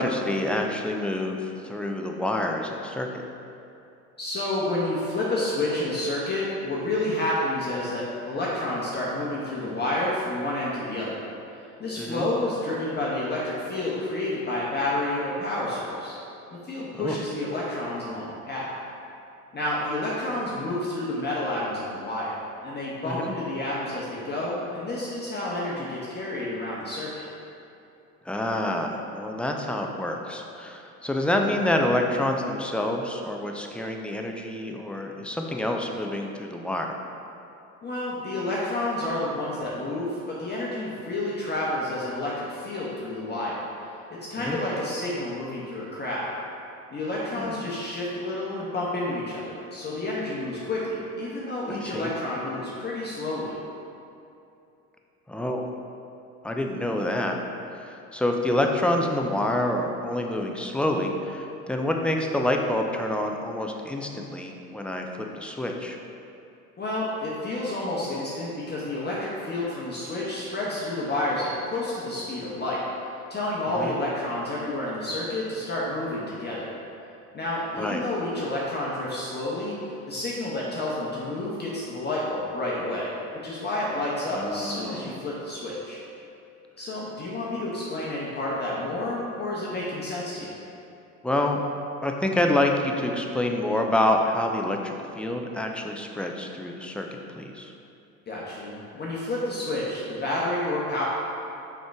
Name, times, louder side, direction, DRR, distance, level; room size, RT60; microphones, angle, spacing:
voice 1, 0.0-3.2 12.0-12.3 16.9-17.2 23.1-23.3 28.2-37.0 44.4-44.6 47.4-47.5 51.7-52.1 55.3-55.7 56.4-57.4 57.7-65.1 65.3-66.0 73.8-73.9 77.8-78.0 84.3-85.1 91.2-91.6 92.0-97.7, left 1 dB, 5° left, 2 dB, 0.3 m, -27 dB
voice 2, 4.2-11.2 11.8-16.2 16.5-18.8 19.5-27.1 37.8-46.3 46.9-53.5 66.8-76.7 77.3-83.2 83.4-86.0 86.8-90.5 98.3-101.0, left 1 dB, 25° left, -6 dB, 1.1 m, -30 dB
6.2 x 4.6 x 3.5 m, 2.7 s
hypercardioid pair, 70°, 42 cm